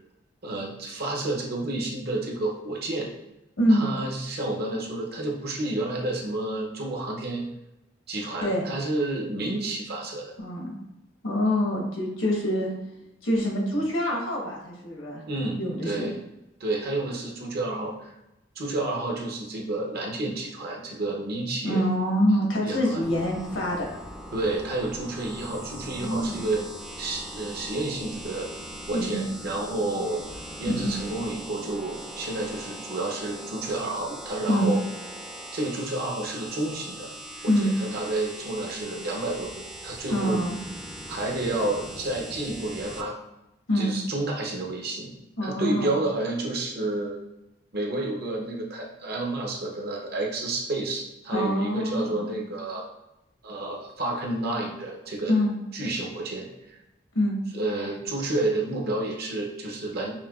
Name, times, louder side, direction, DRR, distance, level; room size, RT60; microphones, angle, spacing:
voice 1, 0.4-3.1 3.7-7.5 8.1-10.3 15.3-16.2 16.6-18.1 18.6-21.9 22.6-23.0 24.3-26.7 27.0-28.5 28.9-30.2 30.6-34.8 35.5-37.1 37.4-40.4 41.1-43.2 43.7-45.2 45.4-47.2 47.7-52.9 53.4-55.4 55.7-56.8 57.5-60.1, right 2 dB, 55° right, 0 dB, 0.7 m, -30 dB
voice 2, 10.4-10.8 11.2-12.7 13.2-15.2 15.5-16.1 21.6-23.9 25.8-26.5 28.9-29.2 30.7-30.9 34.5-34.7 37.4-37.7 40.1-40.6 43.7-43.9 45.4-45.9 51.3-52.3 55.3-55.5 57.1-57.4, equal, 90° left, -1 dB, 1.1 m, -25 dB
sound 1, 23.0-43.0, right 1 dB, 5° right, 0.4 m, -40 dB
5.6 x 2.7 x 2.4 m, 0.91 s
head